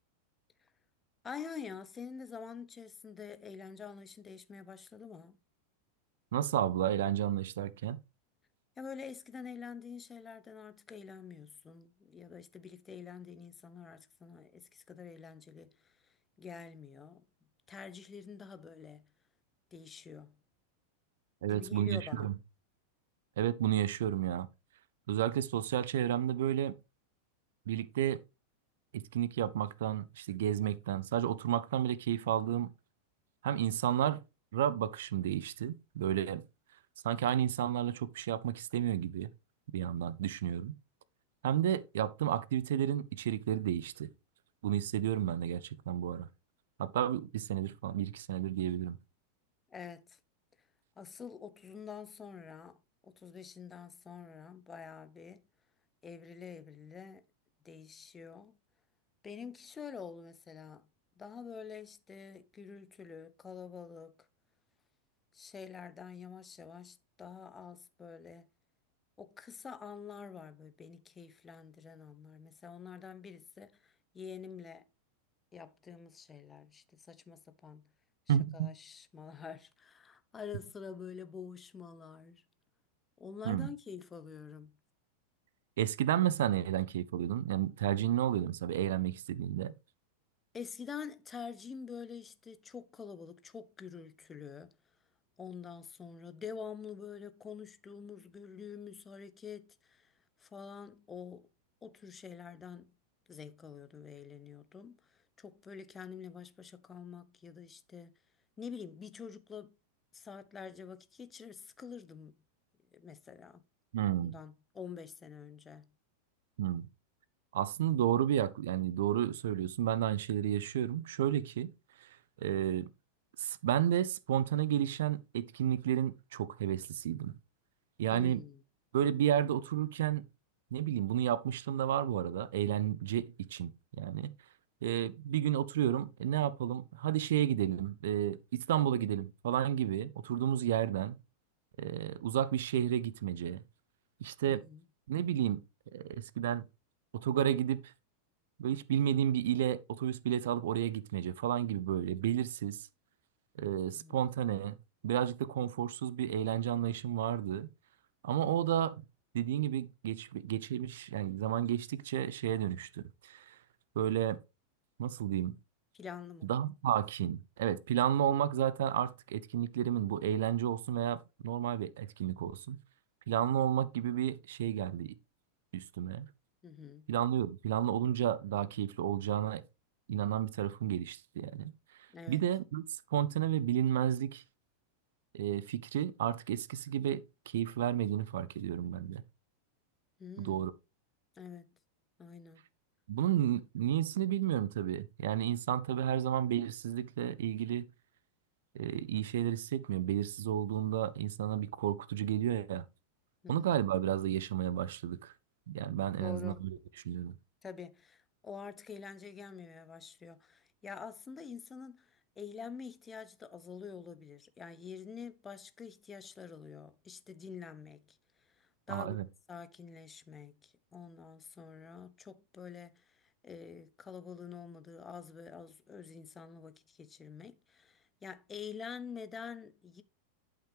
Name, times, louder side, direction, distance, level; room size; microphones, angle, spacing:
voice 1, 1.2-5.4 8.8-15.7 16.4-17.2 17.7-19.0 19.7-20.3 21.5-22.3 49.7-50.2 51.0-55.4 56.0-57.2 57.6-58.6 59.2-60.9 61.2-64.2 65.3-68.5 69.2-74.8 75.5-77.8 78.3-82.4 83.2-84.8 90.5-94.7 95.4-100.1 100.4-101.5 101.8-102.9 103.3-105.0 105.4-108.1 108.6-109.7 110.1-112.3 112.9-113.6 114.2-115.9 128.1-128.6 144.5-144.8 153.9-154.2 165.9-166.5 176.6-177.1 182.1-182.4 190.2-190.7 191.4-191.7 192.2-192.6 203.4-203.7 206.2-206.6 207.6-212.1 212.4-218.2 218.6-219.2 219.5-223.0 223.4-230.0, left 6 dB, 20° left, 0.8 m, -47 dB
voice 2, 6.3-8.0 21.4-22.3 23.4-24.5 25.1-26.7 27.7-28.2 28.9-32.7 33.4-34.2 34.5-36.4 37.0-39.3 39.7-40.7 41.4-44.1 44.6-46.3 46.8-49.0 78.3-78.7 83.4-83.7 85.8-89.7 113.9-114.3 116.6-116.9 117.5-121.7 122.0-122.1 122.4-122.9 123.4-127.4 128.0-128.4 128.9-130.2 130.7-133.7 134.0-134.3 134.8-141.2 141.8-143.6 144.2-144.6 145.1-145.6 145.9-146.7 147.1-147.9 148.6-152.9 153.6-154.8 155.0-157.7 158.2-158.9 159.3-163.6 164.0-164.4 165.0-165.6 166.4-172.8 173.3-175.1 175.7-176.3 177.1-179.6 180.1-181.7 182.3-182.8 183.1-184.4 185.3-189.2 190.4-190.7 193.1-197.9 198.7-202.8 203.5-205.3 205.7-206.8 207.0-207.3 218.9-219.3, right 11 dB, 60° right, 0.5 m, -32 dB
11.0 x 5.8 x 3.4 m
figure-of-eight pair, 90°, 0 cm